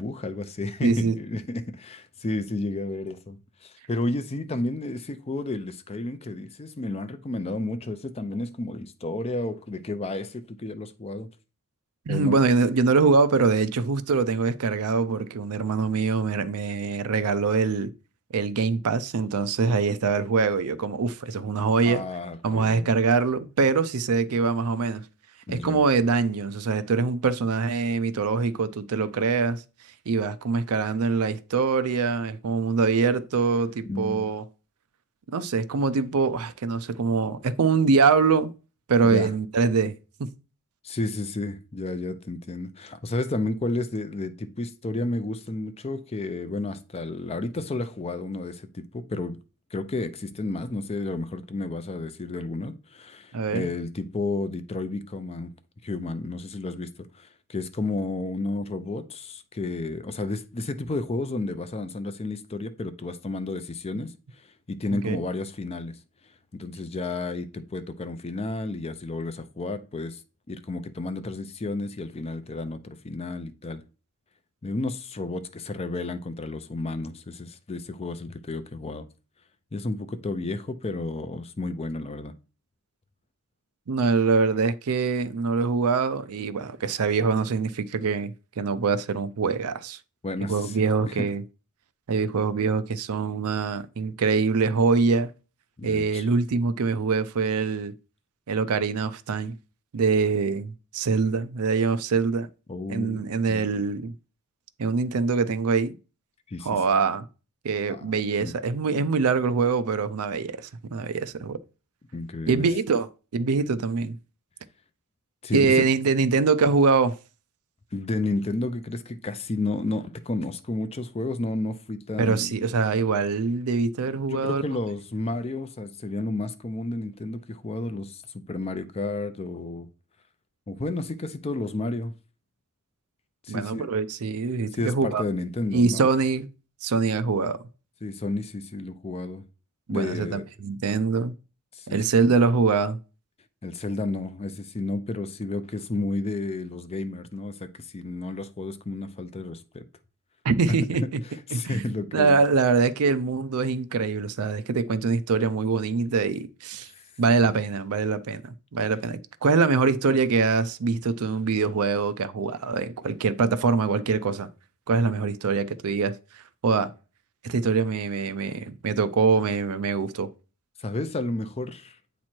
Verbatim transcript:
Uf, algo así. Sí, sí. Sí, sí, llegué a ver eso. Pero oye, sí, también ese juego del Skyrim que dices, me lo han recomendado mucho. Ese también es como de historia o de qué va ese, tú que ya lo has jugado. ¿O no? Bueno, yo no, yo no lo he jugado, pero de hecho justo lo tengo descargado porque un hermano mío me, me regaló el, el Game Pass, entonces ahí estaba el juego y yo como, uff, eso es una joya, Ah, vamos a cool. descargarlo, pero sí sé de qué va más o menos. Es como Ya. de Dungeons, o sea, tú eres un personaje mitológico, tú te lo creas y vas como escalando en la historia, es como un mundo abierto, Mm, tipo, no sé, es como tipo, ah, es que no sé cómo, es como un diablo, pero Ya. en tres D. Sí, sí, sí, ya, ya te entiendo. O sabes también cuáles de, de tipo historia me gustan mucho, que bueno, hasta el- ahorita solo he jugado uno de ese tipo, pero creo que existen más, no sé, a lo mejor tú me vas a decir de algunos. A ver. El tipo Detroit Become Human, no sé si lo has visto, que es como unos robots que, o sea, de, de ese tipo de juegos donde vas avanzando así en la historia, pero tú vas tomando decisiones y tienen como Ok. varios finales. Entonces ya ahí te puede tocar un final y ya si lo vuelves a jugar, puedes ir como que tomando otras decisiones y al final te dan otro final y tal. De unos robots que se rebelan contra los humanos. Ese es, de ese juego es el que te digo que he jugado. Y es un poco todo viejo, pero es muy bueno, la verdad. No, la verdad es que no lo he jugado y bueno, que sea viejo no significa que, que no pueda ser un juegazo. Hay Bueno, eso juegos sí. viejos que, hay juegos viejos que son una increíble joya. De Eh, el hecho. último que me jugué fue el, el Ocarina of Time de Zelda, de Legend of Zelda, Oh, en, en el, en un Nintendo que tengo ahí. sí, sí, sí. Joda, qué Ah, belleza. Es muy, es muy largo el juego, pero es una belleza, una belleza el juego. Y es increíble. Sí, viejito, y es viejito también. sí, de Eh, ese Ni- de Nintendo que has jugado. de Nintendo que crees que casi no, no te conozco muchos juegos, no, no fui Pero sí, tan. o sea, igual debiste haber Yo jugado creo que algo de... los Mario, o sea, serían lo más común de Nintendo que he jugado, los Super Mario Kart o, o bueno, sí, casi todos los Mario. Sí, Bueno, sí, pero sí, sí debiste haber es parte de jugado. Nintendo, Y ¿no? Sonic, Sonic ha jugado. Sí, Sony sí, sí, lo he jugado. Bueno, ese De, también es Nintendo. sí, El Zelda sí. lo ha jugado. El Zelda no, ese sí no, pero sí veo que es muy de los gamers, ¿no? O sea, que si no los juegos es como una falta de respeto. Sí, es lo que he La, visto. la verdad es que el mundo es increíble, o sea, es que te cuento una historia muy bonita y vale la pena, vale la pena, vale la pena. ¿Cuál es la mejor historia que has visto tú en un videojuego que has jugado en cualquier plataforma, cualquier cosa? ¿Cuál es la mejor historia que tú digas, oda, esta historia me, me, me, me tocó, me, me, me gustó? ¿Sabes? A lo mejor.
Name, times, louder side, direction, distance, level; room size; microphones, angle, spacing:
voice 1, 0.0-11.3 12.1-12.4 21.9-22.9 25.5-25.8 33.8-34.3 39.0-39.3 40.8-49.4 49.7-55.5 55.8-56.9 57.1-64.1 64.7-66.0 66.5-70.2 70.5-73.8 74.6-79.1 79.7-82.3 90.2-91.3 95.8-96.3 102.7-103.7 106.5-106.8 107.9-108.5 112.1-112.7 115.4-115.9 117.9-122.6 124.3-129.9 130.7-132.1 133.4-133.9 134.7-136.0 138.0-139.4 139.9-140.5 141.7-142.0 143.6-149.8 151.2-152.4 156.9-157.0 170.8-172.0, left 2 dB, 25° left, 0.5 m, -32 dB
voice 2, 0.8-1.2 12.1-17.9 18.3-22.0 22.4-25.0 25.5-29.6 30.1-34.4 35.3-38.5 38.9-39.9 40.2-40.3 53.3-53.7 65.0-65.2 83.9-90.0 90.4-91.4 92.1-95.3 95.8-97.9 98.5-99.5 99.9-102.5 102.9-104.1 104.8-106.0 106.6-107.3 107.6-111.6 112.5-114.2 115.5-117.2 122.2-124.6 133.5-135.2 135.7-136.5 136.8-137.6 139.9-141.3 141.9-143.0 150.4-151.2 151.5-151.8 152.1-156.9 157.2-164.5 164.9-166.2 166.6-166.9 167.4-170.3, right 4 dB, 75° right, 0.5 m, -24 dB
8.4 x 3.1 x 4.3 m
head